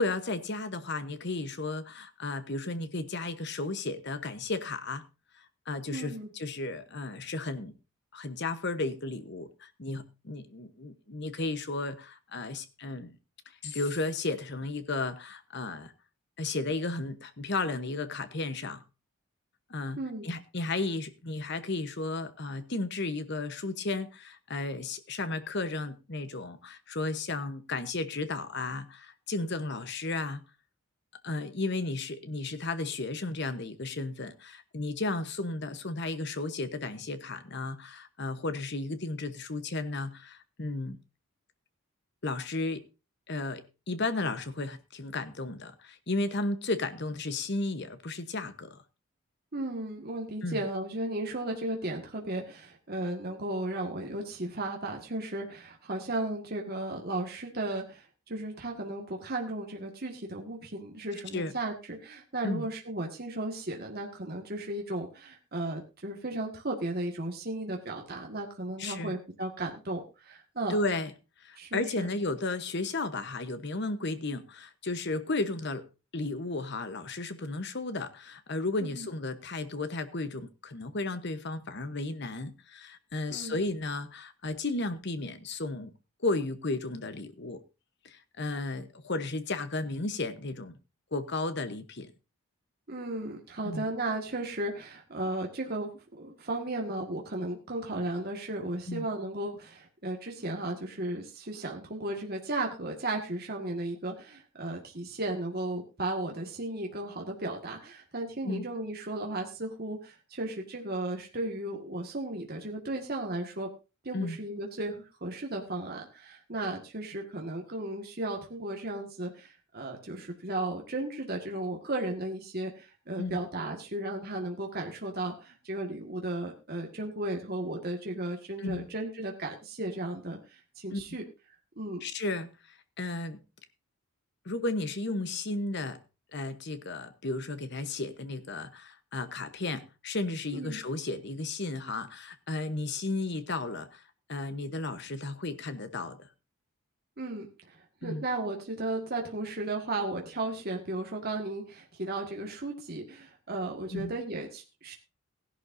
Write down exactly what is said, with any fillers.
或要再加的话，你可以说，呃，比如说你可以加一个手写的感谢卡，啊、就是嗯就是呃，是很很加分儿的一个礼物。你你你你可以说，呃，写嗯，比如说写成一个呃，呃写在一个很很漂亮的一个卡片上，嗯，你嗯还你还以你还可以说，呃，定制一个书签，呃，写上面刻上那种说像感谢指导啊、敬赠老师啊，呃，因为你是你是他的学生这样的一个身份，你这样送的送他一个手写的感谢卡呢，呃，或者是一个定制的书签呢，嗯，老师，呃，一般的老师会很挺感动的，因为他们最感动的是心意，而不是价格。嗯，我理解嗯了。我觉得您说的这个点特别，呃，能够让我有启发吧。确实，好像这个老师的，就是他可能不看重这个具体的物品是什么是，价值。那如果嗯，是我亲手写的，那可能就是一种，呃，就是非常特别的一种心意的表达，那可能他会是。比较感动。嗯，对，而且呢，是是，有的学校吧哈，有明文规定，就是贵重的礼物哈，老师是不能收的。呃，如果你嗯送的太多太贵重，可能会让对方反而为难。嗯，所嗯以呢，呃，尽量避免送过于贵重的礼物，呃，或者是价格明显那种过高的礼品。嗯，好的，嗯那确实，呃，这个方面嘛，我可能更考量的是，我希嗯望能够，呃，之前哈，就是去想通过这个价格、价值上面的一个呃体现，能够把我的心意更好的表达。但听您这嗯么一说的话，似乎确实这个是对于我送礼的这个对象来说，并不是嗯一个最合适的方案。那确实可能更需要通过这样子，呃，就是比较真挚的这种我个人的一些，呃，表嗯达，去让他能够感受到这个礼物的，呃，珍贵和我的这个真正嗯真挚的感谢这样的情嗯。绪。嗯，是，呃，如果你是用心的，呃，这个比如说给他写的那个呃卡片，甚至是一个嗯，手写的一个信哈，呃，你心意到了，呃，你的老师他会看得到的。嗯。那嗯那我觉得在同时的话，我挑选比如说刚刚您提到这个书籍，呃，我觉得嗯也是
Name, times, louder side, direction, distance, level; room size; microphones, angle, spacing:
voice 1, 0.0-5.0 5.3-7.7 8.1-13.2 13.5-15.9 16.4-18.8 19.7-30.4 31.2-41.0 42.2-42.8 43.3-48.8 50.4-50.6 61.3-61.5 62.4-62.7 68.8-69.1 70.7-71.1 71.4-75.9 76.1-85.9 86.2-87.6 88.0-90.7 91.1-92.1 93.6-93.8 98.9-99.1 108.4-108.7 114.1-114.4 123.2-123.4 128.6-128.9 130.9-131.0 132.0-133.4 134.4-136.0 136.3-144.0 144.3-146.3 148.0-148.2 153.9-154.1, left 2 dB, 50° left, 1.0 m, -34 dB
voice 2, 5.9-6.3 20.0-20.3 49.5-70.8 71.6-72.1 78.8-79.1 83.3-83.6 92.9-95.9 96.2-113.7 114.0-131.2 131.8-132.0 140.5-140.8 147.2-155.0, right 2 dB, 45° right, 1.8 m, -35 dB
16.5 x 11.0 x 2.7 m
head